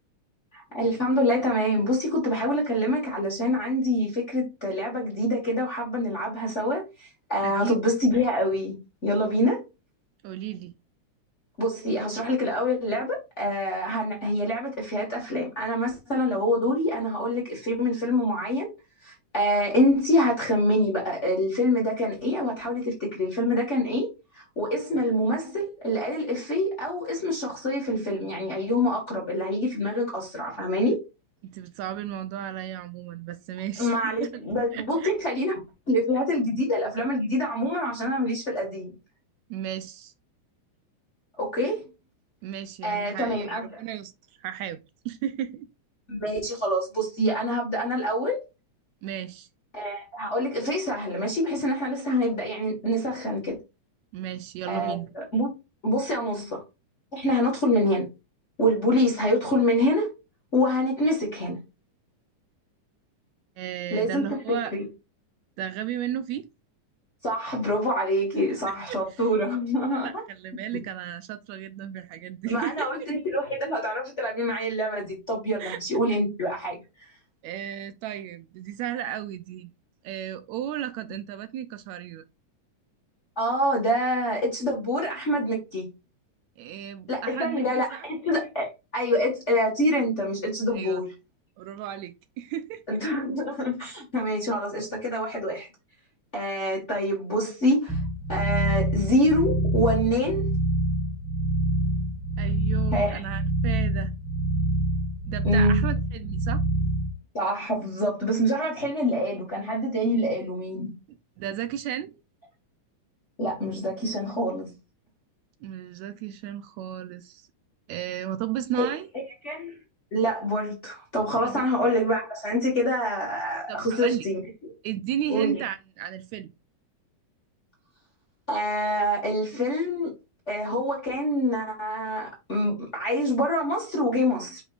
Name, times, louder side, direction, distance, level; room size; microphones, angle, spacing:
voice 1, 0.5-8.7 9.0-9.6 11.6-18.7 19.0-24.1 24.3-31.0 33.8-35.6 35.9-38.9 41.4-41.8 42.8-43.8 46.1-48.4 49.7-53.6 54.7-55.5 55.8-56.6 57.1-58.1 58.6-60.1 60.5-61.6 63.9-64.9 67.2-70.2 72.5-77.1 83.4-85.9 87.1-91.1 92.9-95.7 96.3-98.0 98.3-100.5 102.9-103.2 105.4-105.8 107.3-110.9 113.4-114.7 118.8-118.9 119.4-119.8 120.1-124.4 125.3-125.6 128.5-130.1 130.5-134.6, equal, 35° left, 1.3 m, -26 dB
voice 2, 7.4-7.8 10.2-10.7 30.9-31.0 31.4-34.3 34.7-35.1 39.5-40.1 42.4-44.1 44.4-45.7 49.0-49.5 54.1-55.1 63.6-64.7 65.6-66.5 68.7-69.2 69.9-73.1 75.6-75.8 77.4-79.7 80.0-82.3 86.6-88.1 90.7-91.0 91.6-93.0 102.4-104.1 105.3-106.6 111.4-112.2 115.6-117.5 117.9-119.1 121.4-121.6 123.7-124.2 124.8-126.5, right 11 dB, 80° right, 1.8 m, -34 dB
sound 1, 97.9-107.1, right 1 dB, ahead, 0.4 m, -26 dB
8.6 x 5.1 x 2.4 m
omnidirectional pair, 3.4 m